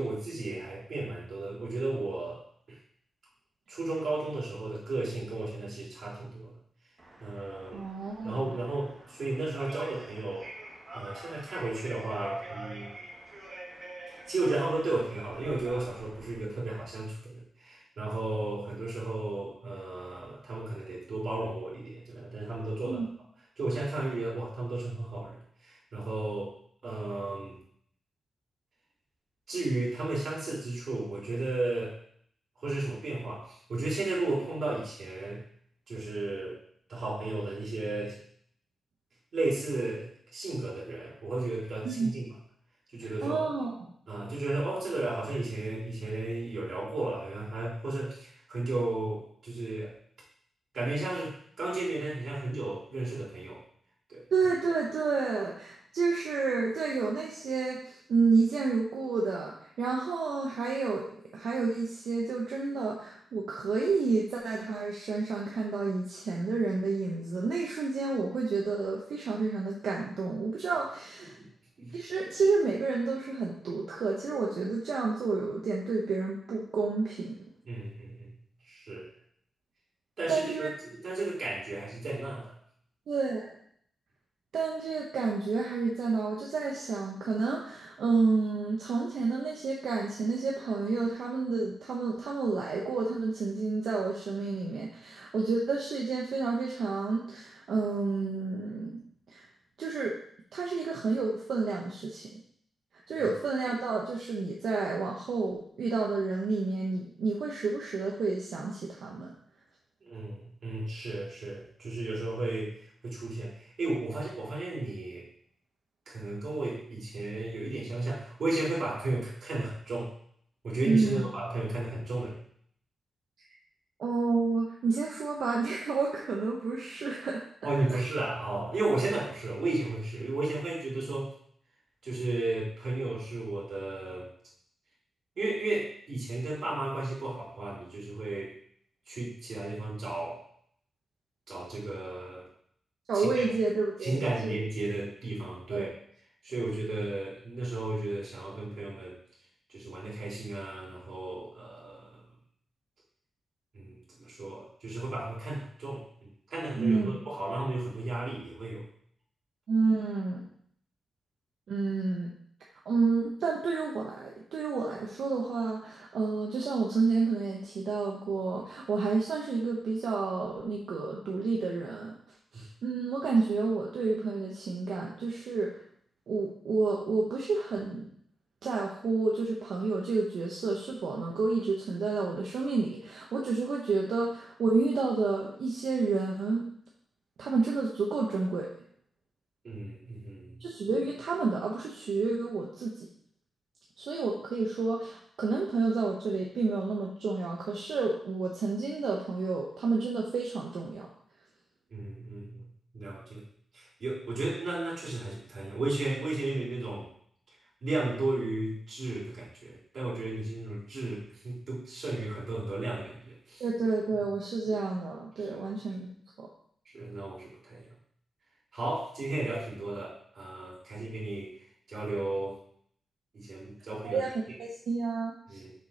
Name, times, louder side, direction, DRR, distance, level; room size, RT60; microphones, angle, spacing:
voice 1, 0.0-2.4 2.7-2.8 3.7-6.5 7.2-7.8 8.2-10.5 10.9-12.9 14.1-23.1 23.6-26.5 26.8-27.6 29.5-31.9 32.6-35.4 35.9-36.6 36.9-38.2 39.3-42.3 42.9-43.5 44.1-49.9 50.7-53.6 54.1-54.2 71.2-71.5 71.8-72.0 77.7-78.3 78.6-79.1 80.2-82.6 103.1-103.3 110.0-115.3 116.1-120.1 120.6-122.4 127.6-131.3 132.0-134.3 135.4-138.5 139.1-140.4 141.5-142.5 143.1-143.5 144.0-145.9 146.4-149.2 149.7-152.3 153.7-158.9 172.5-172.6 189.6-190.6 201.9-202.7 202.9-203.4 203.7-207.1 207.8-213.6 215.4-215.5 216.9-217.9 218.7-221.5 221.9-222.6 223.3-224.2 225.5-225.7, right 2 dB, 50° right, -5 dB, 2.9 m, -34 dB
sound 1, 7.0-16.4, right 2 dB, 30° right, 1.4 m, -47 dB
voice 2, 7.7-8.4 22.8-23.1 41.8-42.1 43.2-43.9 54.3-61.1 61.3-71.4 71.9-77.4 80.3-80.7 83.1-83.5 84.5-99.0 99.3-99.4 99.8-100.2 100.5-102.2 103.1-109.3 120.8-121.2 124.0-127.4 143.1-144.6 145.7-145.9 156.8-157.1 159.7-160.4 161.7-162.3 162.9-172.1 172.5-175.7 176.3-178.1 178.6-186.6 187.4-188.7 190.6-193.1 194.0-201.1 213.6-216.1 216.4-216.5 224.0-225.6, right 4 dB, 75° right, -2 dB, 1.0 m, -30 dB
6.7 x 5.0 x 4.2 m, 0.62 s
wide cardioid pair, 155°, 0 cm